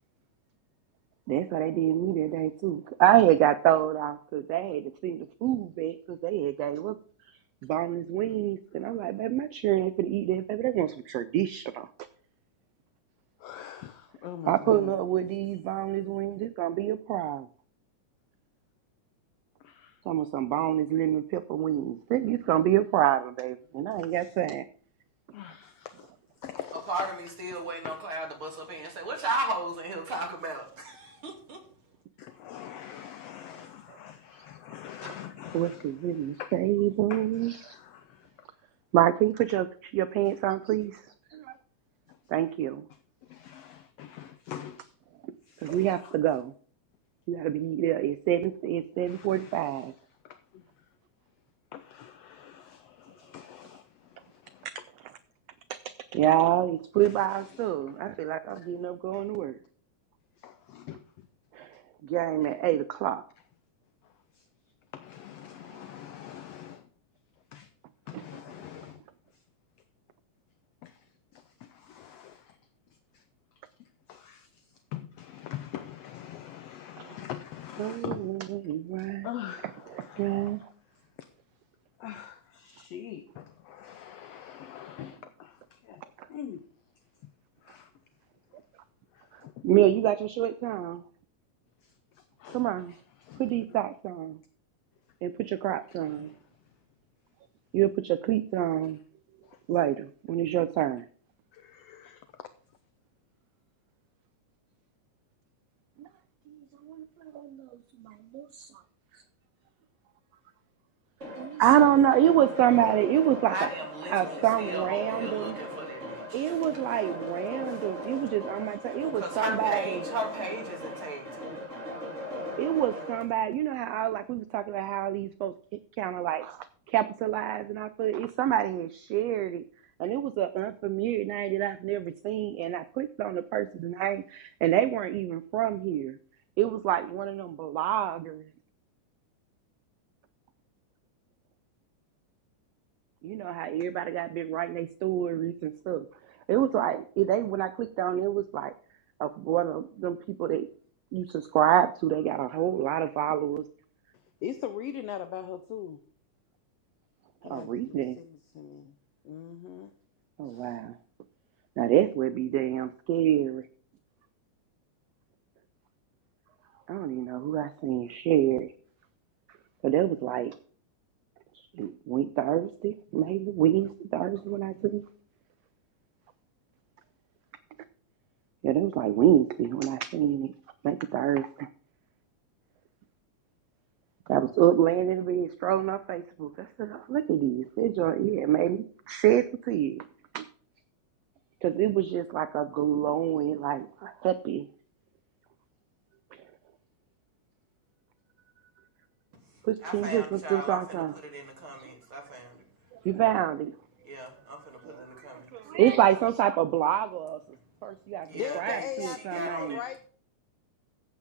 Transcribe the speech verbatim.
That's how they did me that day too. I had got thrown off because they had to send the food back because they had gave us boneless wings. And I'm like, baby, my children ain't finna eat that, baby. They want some traditional. Oh I put up with these boneless wings. It's gonna be a problem. Some of some boneless lemon pepper wings. It's gonna be a problem, baby. And I ain't got time. A part of me still waiting on Cloud to bust up in and say, what y'all hoes in here talking about? What's the really table? Mike, can you put your, your pants on, please? Thank you. Because we have to go. You got to be there at seven at seven forty-five. Y'all, it's football stuff. I feel like I'm getting up going to work. Game at eight o'clock. Oh, yeah. Oh, shit. Mm. Mia, you got your shorts on? Come on. Put these socks on. And put your Crocs on. You'll put your cleats on later when it's your turn. I don't know. It was somebody. It was like a, a some random. It was like random. It was just on my time. It was somebody. Her page, her page isn't tagged too. It was somebody. You know how like we was talking about how these folks kind of like capitalized, and I thought it somebody had shared it, and it was an unfamiliar name that I've never seen, and I clicked on the person's name, and they weren't even from here. It was like one of them bloggers. You know how everybody got been writing their stories and stuff. It was like, they when I clicked on it, it was like a, one of them people that you subscribe to. They got a whole lot of followers. It's a reading out about her too. A reading? Mm-hmm. Oh, wow. Now that's what be damn scary. I don't even know who I seen share it. But that was like, Week Thursday, maybe Wednesday, Thursday when I see. Yeah, that was like Wednesday when I seen it. Maybe Thursday. I was up laying in the bed, strolling on Facebook. I said, oh, look at this. That joint, yeah, made me shed some tears. Because it was just like a glowing, like happy. Put I found it, put y'all. I'm finna put it in the comments. I found it. You found it? Yeah, I'm finna put it in the comments. It's like some type of blogger or person you got to subscribe to or something. Right?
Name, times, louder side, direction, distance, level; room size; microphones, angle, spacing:
voice 1, 1.3-7.0 7.3-11.9 14.5-17.5 20.1-24.7 35.5-37.8 38.9-41.0 41.3-41.5 42.3-42.8 45.2-45.3 45.6-46.5 47.3-49.9 54.6-54.7 55.7-59.6 61.5-63.2 68.1-68.2 77.0-77.1 77.8-79.3 80.2-80.6 86.2-86.3 89.3-91.0 92.5-92.9 93.4-94.4 95.2-96.3 97.7-99.0 99.7-101.0 106.0-106.1 106.8-107.7 108.0-108.1 111.4-113.5 114.1-115.6 116.3-120.0 122.6-125.5 126.0-129.6 130.0-136.2 136.6-138.5 143.2-146.1 146.5-148.7 149.2-150.7 151.1-153.6 157.4-158.2 160.4-160.9 161.8-163.6 166.9-168.7 169.8-170.6 171.5-175.0 178.6-180.5 180.8-181.7 184.3-190.0 190.3-190.5 191.6-194.7 196.3-196.4 199.6-201.1 202.9-203.7 204.8-205.2 205.5-207.4 207.8-208.3 208.5-209.8, right 12 dB, 80° right, 1.5 m, -27 dB
voice 2, 13.4-15.0 15.9-16.0 19.6-20.0 23.9-24.3 25.3-26.1 26.4-27.1 27.8-28.0 32.2-36.6 37.1-38.5 42.1-42.2 42.9-44.9 45.4-46.1 49.1-49.9 50.2-50.9 51.7-54.7 57.0-58.0 58.5-58.7 59.1-59.3 60.4-61.3 64.0-64.5 64.9-66.9 67.5-67.7 68.1-69.0 69.3-69.4 70.8-72.6 72.9-73.2 73.7-78.3 79.0-80.7 81.2-81.3 82.0-86.7 87.2-87.3 87.6-87.9 89.1-89.7 91.8-93.5 95.9-96.4 99.4-99.6 101.5-102.5 154.4-156.0 157.4-158.9 159.2-159.9 160.4-160.8 208.3-210.1, left 10 dB, 70° left, 1.6 m, -43 dB
voice 3, 26.9-31.7 113.5-117.0 117.6-117.9 119.1-121.7 199.5-202.6 204.0-205.5 208.2-209.8, right 2 dB, 45° right, 3.4 m, -36 dB
sound 1, 111.2-123.2, left 1 dB, 25° right, 4.3 m, -38 dB
14.5 x 8.5 x 3.6 m
omnidirectional pair, 3.5 m